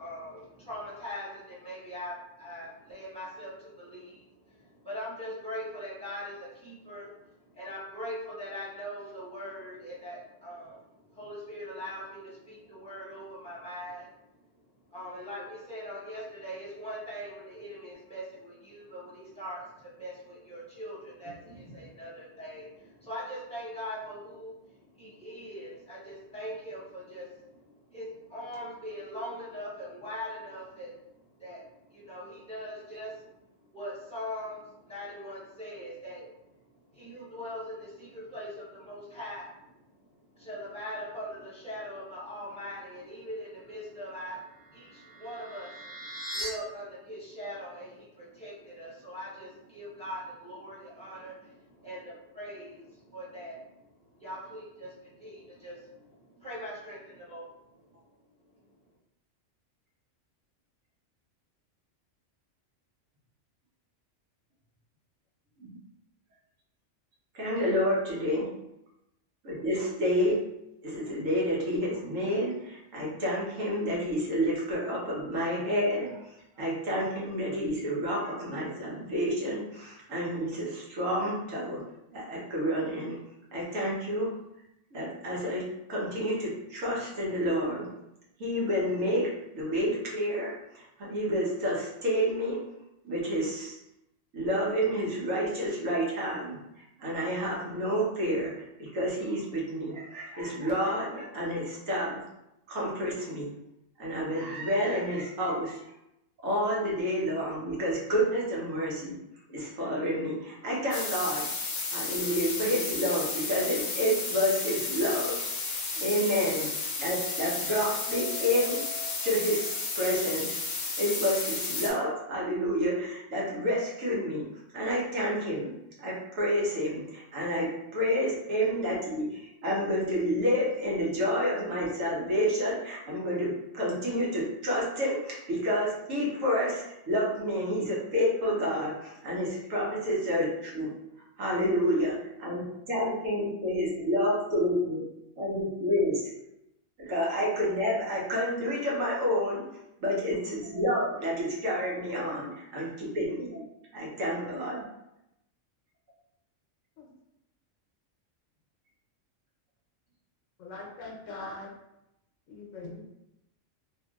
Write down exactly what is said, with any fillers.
uh, traumatizing than maybe I, I led myself to believe. But I'm just grateful that God is a keeper, and I'm grateful that I know the word, and that um, Holy Spirit allows me to speak the word over my mind. Um, and like we said on yesterday, it's one thing when the enemy is messing with you, but when he starts to mess with your children, that is another thing. So I just thank God for who he is. I just thank him for just his arms being long enough and wide enough that, that you know, he does just what Psalms ninety-one says, that he who dwells in the secret place of the Most High shall abide up under the shadow of the Almighty. And even in the midst of our, each one of us dwelt under his shadow, and he protected us. So I just give God the glory, the honor, and the praise for that. Y'all please just continue to just pray my strength in the Lord. Thank the Lord today for this day. This is a day that he has made. I thank him that he's the lifter up of my head. I thank him that he's the rock of my salvation, and he's a strong tower that I can run in. I thank you that as I continue to trust in the Lord, he will make the way clear. He will sustain me with his love in his righteous right hand. And I have no fear, because he's with me. His rod and his staff comforts me, and I will dwell in his house all the day long, because goodness and mercy is following me. I thank God, hallelujah, for his love, because it, it was his love, amen, that, that brought me into his presence. It was his love, hallelujah, that rescued me. And I thank him. I praise him. And I praise him that he, I'm going to live in the joy of my salvation. I'm going to continue to trust him, because he first loved me, and he's a faithful God, and his promises are true. Hallelujah. And thank him for his love towards me and his grace. Because I could never, I couldn't do it on my own, but it's his love that is carrying me on and keeping me. I thank God. Well, I thank God even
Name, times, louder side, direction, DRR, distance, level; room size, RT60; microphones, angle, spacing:
voice 1, 0.0-14.1 14.8-31.0 31.4-33.4 33.7-36.4 36.7-39.7 40.0-57.4 57.8-57.9, equal, 5° left, -8 dB, 0.9 m, -41 dB
sound 1, 44.2-46.5, right 1 dB, 35° right, 0.7 m, -41 dB
voice 2, 67.3-68.5 69.4-70.4 70.8-81.8 82.1-83.2 83.5-84.3 84.9-87.9 88.4-92.6 93.0-93.7 94.3-102.2 102.7-103.5 104.0-105.8 106.4-109.2 109.5-111.5 111.9-115.4 115.7-116.7 117.0-118.8 119.2-120.6 121.0-124.5 124.7-140.9 141.4-145.0 145.4-146.3 147.0-149.6 150.0-153.6 153.9-154.9, equal, 80° right, -4 dB, 1.3 m, -29 dB
sound 2, 110.9-121.9, left 4 dB, 55° left, 0.5 m, -33 dB
Guitar, 117.6-120.5, left 8 dB, 15° right, 1.2 m, -45 dB
voice 3, 160.6-161.7 162.5-163.0, left 3 dB, 75° left, -1 dB, 1.0 m, -41 dB
3.2 x 2.5 x 2.3 m, 0.86 s
omnidirectional pair, 1.3 m